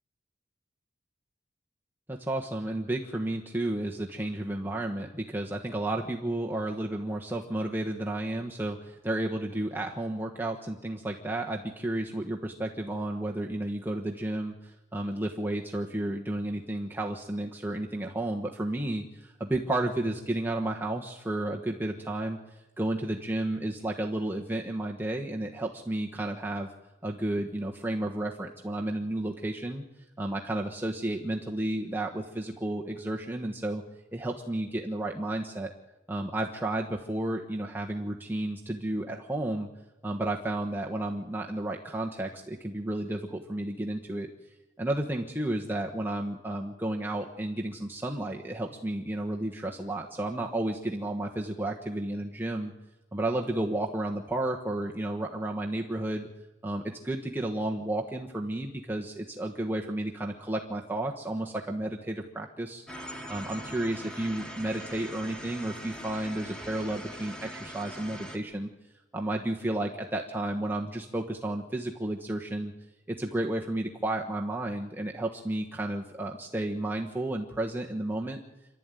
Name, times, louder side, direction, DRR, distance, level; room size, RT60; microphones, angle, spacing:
voice 1, 2.1-26.7 27.0-29.8 30.2-33.8 34.1-35.7 36.1-39.7 40.0-44.3 44.8-52.7 53.1-56.3 56.6-62.8 63.3-68.7 69.1-72.7 73.1-78.4, right 1 dB, 10° right, 0 dB, 1.2 m, -32 dB
sound 1, 62.9-68.4, equal, 5° left, 2.5 m, -42 dB
27.5 x 12.5 x 9.2 m, 1.0 s
head